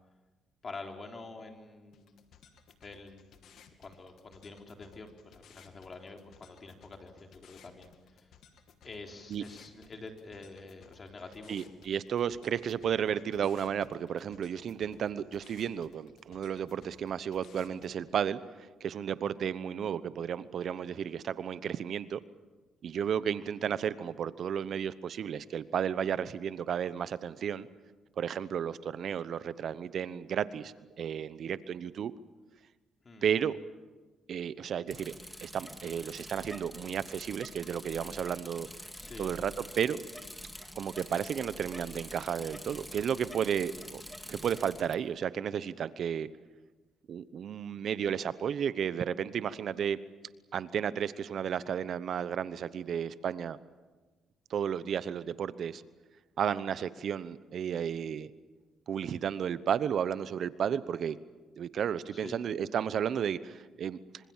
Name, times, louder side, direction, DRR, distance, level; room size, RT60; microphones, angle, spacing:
voice 1, 0.6-2.2 2.8-8.3 8.8-11.6 33.0-33.3 39.0-39.3 62.1-62.4, left 3 dB, 35° left, 3 dB, 4.2 m, -47 dB
sound 1, 1.9-17.9, left 7 dB, 70° left, 2.5 m, -59 dB
voice 2, 11.5-18.4 18.8-22.2 22.8-27.7 28.2-32.1 33.2-33.6 34.3-35.1 35.4-38.7 39.2-40.0 40.7-44.0 44.3-46.3 47.1-50.0 50.5-53.6 54.5-55.8 56.4-58.3 58.9-61.2 61.6-64.0, right 8 dB, 60° right, 15 dB, 0.9 m, -33 dB
Bicycle, 34.9-44.9, left 1 dB, 5° left, 2.8 m, -46 dB
26.0 x 25.0 x 7.4 m, 1.3 s
cardioid pair, 90°, 0 cm